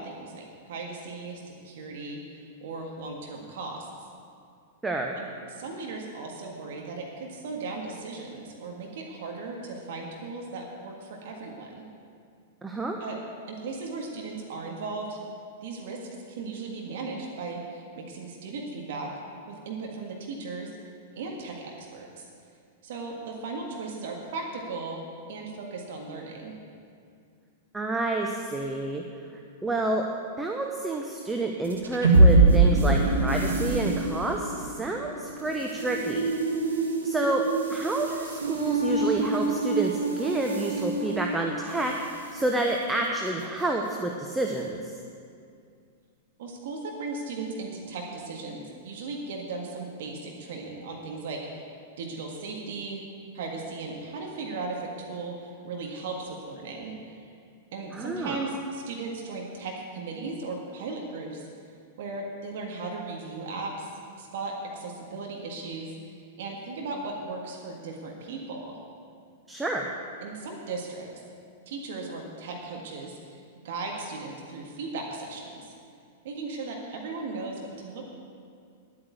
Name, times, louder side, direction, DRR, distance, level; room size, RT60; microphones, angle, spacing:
voice 1, 0.0-3.9 5.2-11.9 13.0-13.2 13.5-15.2 15.6-19.1 19.5-20.7 21.1-22.3 22.8-25.0 25.3-26.5 46.4-51.7 52.0-53.0 53.3-57.3 57.7-61.5 62.0-66.0 66.4-68.8 70.2-71.2 71.7-75.7 76.2-78.1, right 3 dB, 60° right, 0 dB, 1.7 m, -37 dB
voice 2, 4.8-5.1 12.6-13.0 27.7-29.0 29.3-30.1 30.4-36.3 37.0-37.4 37.7-44.9 57.9-58.4 69.5-69.9, right 2 dB, 10° right, 2 dB, 0.9 m, -29 dB
sound 1, 31.6-42.2, right 2 dB, 75° right, 1.5 m, -24 dB
10.5 x 8.7 x 8.3 m, 2.3 s
figure-of-eight pair, 100°, 0 cm